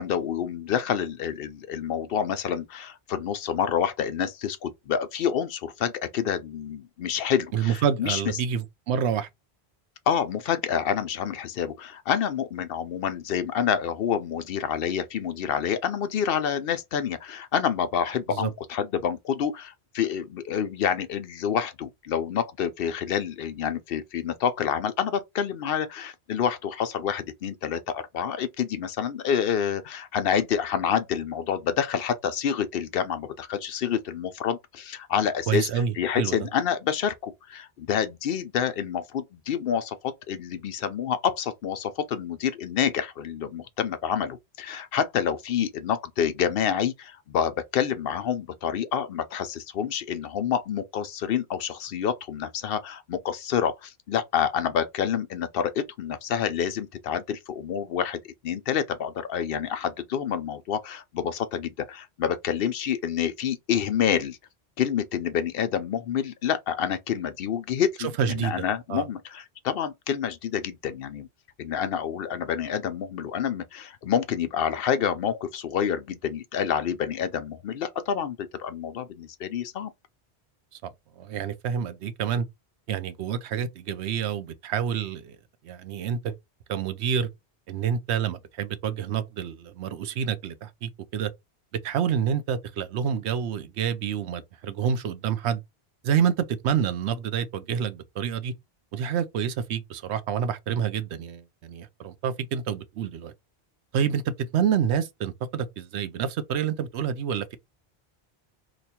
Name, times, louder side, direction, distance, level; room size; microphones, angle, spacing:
voice 1, 0.0-8.2 10.1-64.4 64.8-71.3 71.6-79.9, left 8 dB, 65° left, 0.7 m, -28 dB
voice 2, 7.5-9.3 18.3-18.5 35.5-36.4 68.2-68.5 68.9-69.0 81.2-82.4 82.9-85.4 85.6-86.3 86.7-87.3 87.7-91.3 91.8-95.6 96.0-98.5 98.9-103.3 103.9-107.6, right 8 dB, 85° right, 0.9 m, -28 dB
3.0 x 2.3 x 4.1 m
omnidirectional pair, 1.1 m